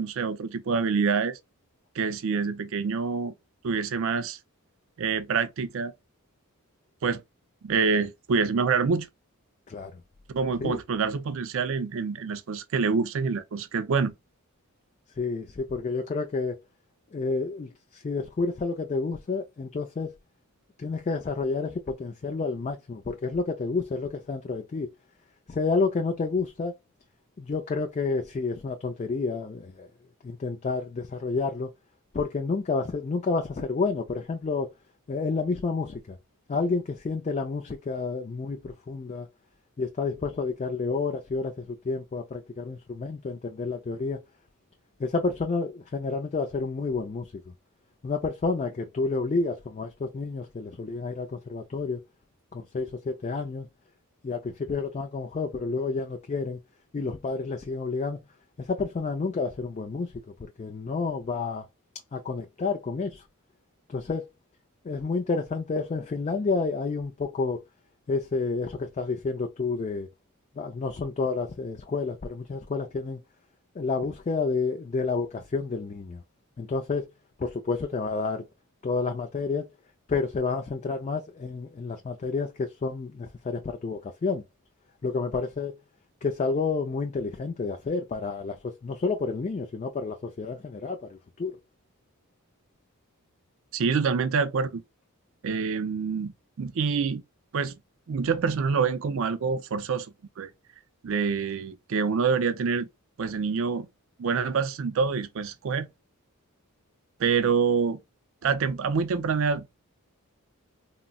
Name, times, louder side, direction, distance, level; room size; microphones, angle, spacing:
voice 1, 0.0-1.4 2.0-3.3 3.6-4.4 5.0-5.9 7.0-7.2 7.6-9.1 10.3-14.1 93.7-94.8 95.4-97.2 97.5-97.8 98.1-100.1 100.4-100.5 101.0-102.9 103.2-103.9 104.2-105.9 107.2-108.0 108.4-109.7, right 5 dB, 60° right, 0.4 m, -26 dB
voice 2, 9.7-10.0 10.6-10.8 15.2-16.6 17.1-20.1 20.8-24.9 25.5-26.7 27.4-29.9 30.2-31.7 32.1-34.7 35.1-36.2 36.5-39.3 39.8-44.2 45.0-47.4 48.0-52.0 52.5-53.7 54.2-56.6 56.9-58.2 58.6-60.1 60.4-61.7 62.1-63.2 63.9-64.3 64.8-67.6 68.1-70.1 70.5-73.2 73.7-76.2 76.6-77.1 77.4-78.5 78.8-79.7 80.1-84.4 85.0-85.8 86.2-91.5, left 4 dB, 30° left, 0.3 m, -30 dB
3.8 x 2.0 x 2.2 m
head